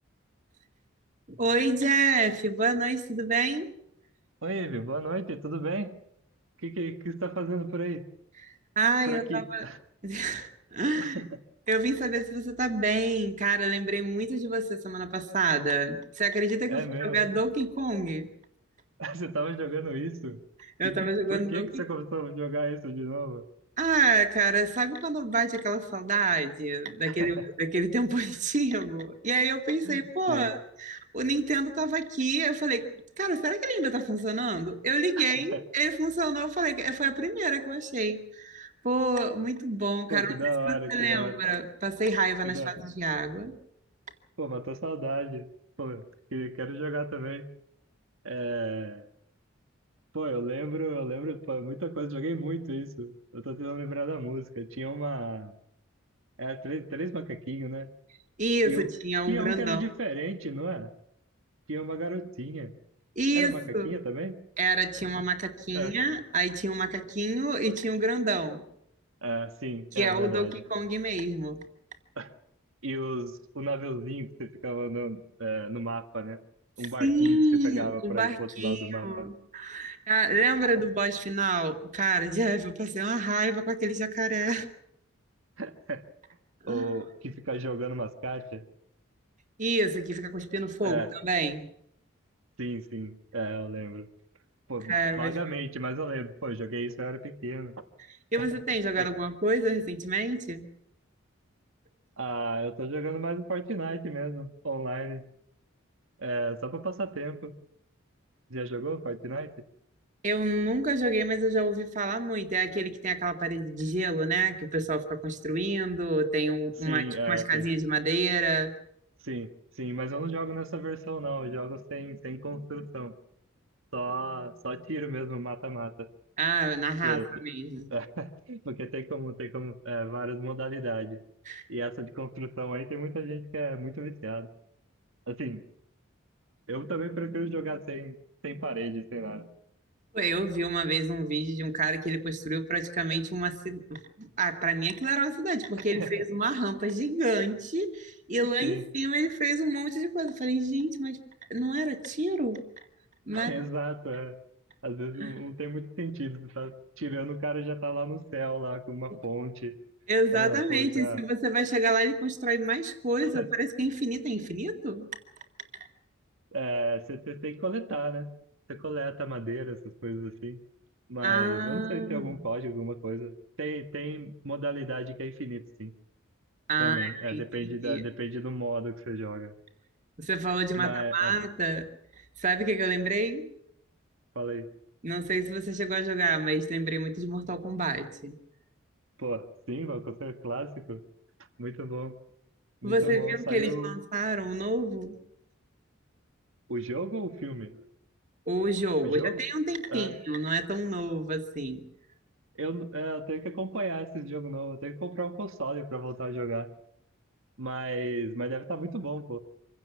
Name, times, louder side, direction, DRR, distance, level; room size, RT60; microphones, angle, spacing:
voice 1, 1.3-3.7 8.8-9.7 10.0-11.2 11.7-18.3 20.8-21.8 23.8-32.9 33.2-43.6 58.4-59.9 63.2-63.9 64.6-68.6 70.0-71.7 77.0-84.7 86.6-86.9 89.6-91.7 94.9-95.4 98.3-100.7 110.2-118.7 126.4-127.9 131.5-131.6 140.1-151.2 151.5-152.6 153.3-153.5 155.2-155.3 160.1-165.1 171.2-172.4 176.7-178.0 180.2-181.9 182.4-183.5 185.0-188.3 192.8-195.2 198.5-201.8, right 3 dB, 35° right, 6 dB, 2.1 m, -28 dB
voice 2, 4.4-6.0 6.6-8.1 9.1-9.8 11.0-11.4 16.7-17.2 19.0-20.4 20.8-23.4 27.1-27.4 29.8-30.5 35.2-35.6 40.1-41.4 42.4-42.7 44.4-45.5 45.8-46.1 46.3-47.5 48.2-49.1 50.1-55.5 56.4-57.9 58.6-58.9 59.3-60.9 61.7-62.7 63.3-64.4 65.7-65.9 69.2-70.5 72.2-72.3 72.8-76.4 76.8-79.3 85.6-86.0 86.7-88.6 90.8-91.1 92.6-94.1 94.7-97.7 98.4-98.5 99.0-99.1 102.2-105.2 106.2-107.5 108.5-109.5 116.8-117.7 119.2-119.5 119.8-123.1 123.9-126.1 127.0-127.3 127.9-131.2 131.7-134.5 135.3-135.6 136.7-138.2 138.4-139.5 145.9-146.1 148.4-148.8 153.3-154.4 154.8-159.8 160.3-161.2 163.2-163.5 166.5-168.3 168.7-170.6 171.1-173.3 173.6-175.9 176.8-179.5 180.8-181.3 184.3-184.7 189.2-191.0 191.6-192.1 192.8-193.9 196.7-197.9 199.0-199.4 199.9-200.1 202.6-206.7 207.6-209.4, right 2 dB, 70° right, 8 dB, 1.6 m, -34 dB
26.5 x 16.5 x 7.2 m, 0.76 s
head